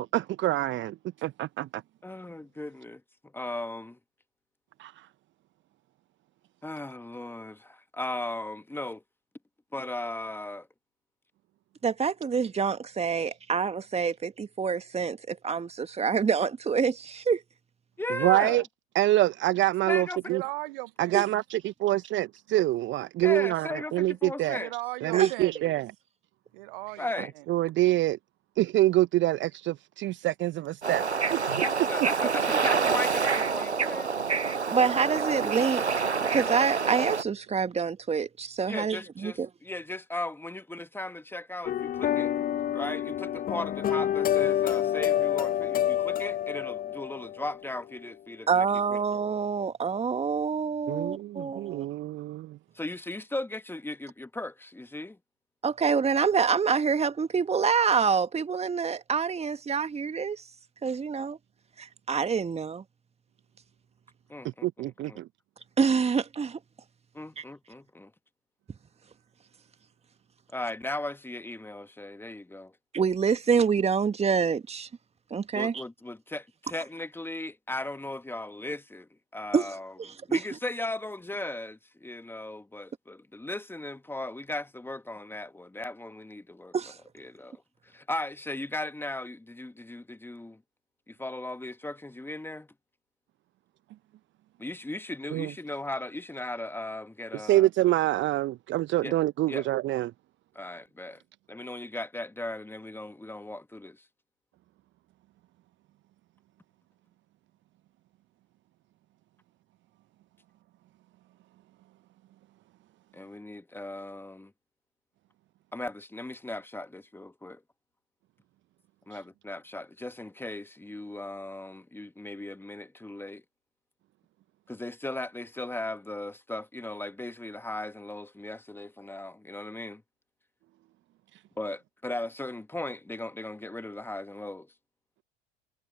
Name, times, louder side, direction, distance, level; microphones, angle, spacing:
voice 1, 0.0-1.8 4.8-5.1 18.1-18.6 18.9-20.4 21.0-24.6 25.0-25.9 27.2-28.2 28.6-31.0 31.3-31.6 32.0-32.1 50.9-52.6 64.4-65.3 95.3-95.5 97.3-100.1 119.1-119.2 131.3-131.4, right 15 dB, 35° right, 1.1 m, -26 dB
voice 2, 2.0-4.0 6.6-9.0 9.7-10.7 18.0-18.6 19.9-20.2 23.2-24.7 27.0-27.3 31.6-34.2 38.7-42.3 42.7-49.0 52.7-55.2 64.3-64.7 65.1-65.2 67.1-68.1 70.5-72.7 75.5-79.9 80.3-86.7 87.2-90.6 91.1-92.7 94.6-97.7 99.0-99.1 99.5-99.7 100.6-101.2 101.5-104.0 113.1-114.5 115.7-117.6 119.1-123.4 124.7-130.0 131.6-134.7, left 2 dB, 5° left, 1.9 m, -37 dB
voice 3, 11.8-17.4 21.1-21.2 25.1-25.3 32.4-32.5 34.7-35.9 36.3-39.5 48.5-51.9 55.6-60.4 60.8-61.4 61.8-62.8 65.8-66.6 67.4-67.5 72.9-74.9 75.3-75.8 79.5-80.4 86.7-87.0, right 6 dB, 20° right, 2.0 m, -27 dB
voice 4, 20.2-21.2 22.5-22.6 24.6-25.7 26.5-27.4, right 24 dB, 55° right, 1.3 m, -37 dB
Bird / Ocean, 30.8-37.2, right 5 dB, 85° right, 0.9 m, -27 dB
sound 1, 41.6-47.6, left 11 dB, 25° left, 1.1 m, -28 dB
figure-of-eight pair, 75°, 32 cm